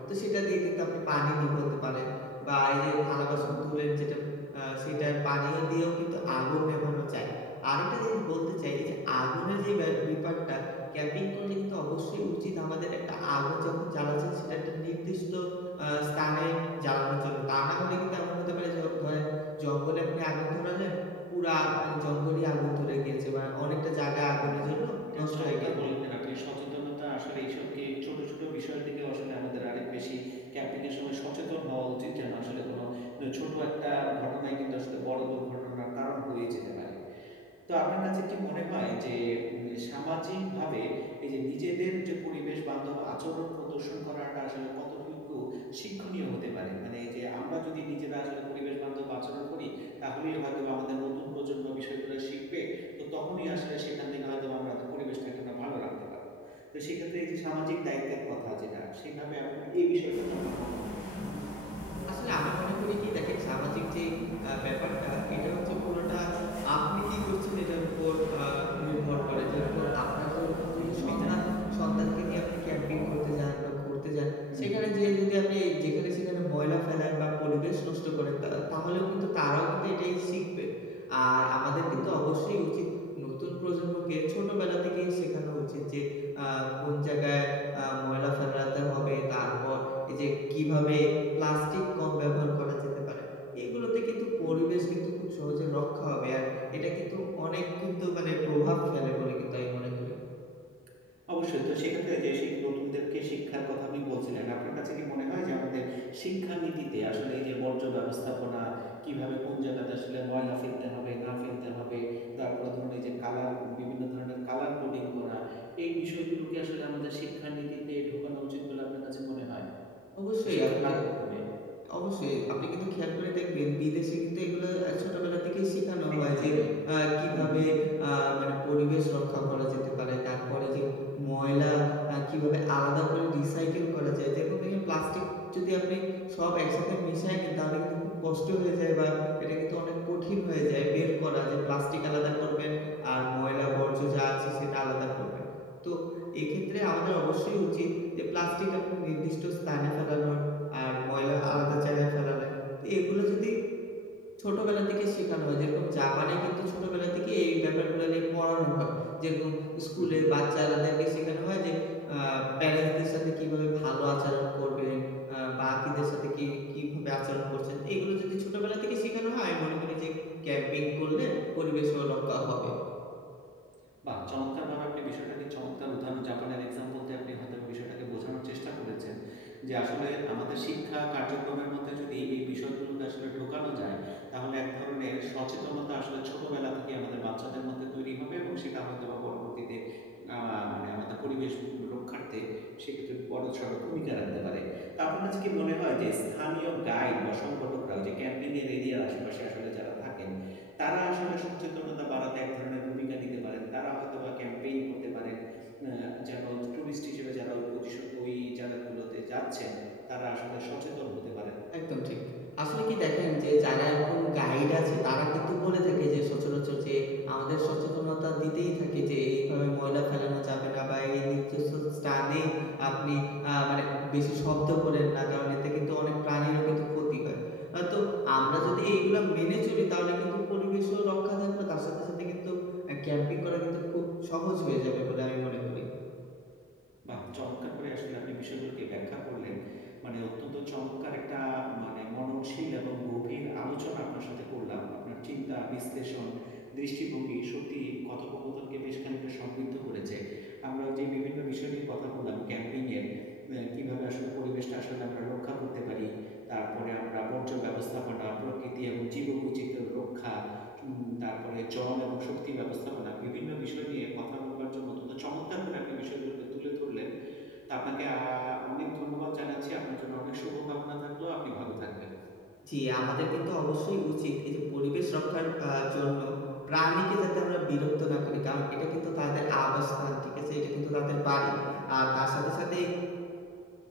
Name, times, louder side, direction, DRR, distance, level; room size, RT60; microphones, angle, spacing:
voice 1, 0.1-2.1 2.4-4.2 4.5-7.3 7.6-10.6 10.9-15.5 15.8-19.2 19.6-20.9 21.3-25.7 62.1-64.1 64.4-71.5 71.8-74.3 74.6-82.9 83.1-86.1 86.4-91.1 91.4-92.8 93.1-93.2 93.5-95.1 95.4-96.5 96.7-100.2 120.2-121.0 121.9-126.5 126.9-135.2 135.5-145.4 145.8-146.0 146.3-147.9 148.2-150.4 150.7-152.5 152.8-153.6 154.4-158.9 159.2-161.8 162.1-165.0 165.3-170.1 170.4-172.7 211.7-212.2 212.6-232.6 232.9-234.0 234.3-235.9 272.6-276.3 276.7-282.9, left 1 dB, 40° left, -2 dB, 1.9 m, -30 dB
voice 2, 25.0-37.4 37.7-56.2 56.5-61.2 70.7-71.4 74.5-74.8 81.8-82.1 94.4-94.6 101.3-119.6 120.4-121.4 126.1-126.7 127.3-127.7 131.3-131.6 151.5-151.7 160.0-160.2 174.0-209.8 210.1-211.6 216.1-216.4 228.4-228.5 228.8-228.9 237.0-253.2 253.5-260.4 260.8-272.1, equal, 45° right, -4 dB, 2.1 m, -35 dB
sound 1, 60.1-73.5, equal, 65° left, 3.0 m, -37 dB
14.5 x 7.7 x 4.1 m, 2.5 s
head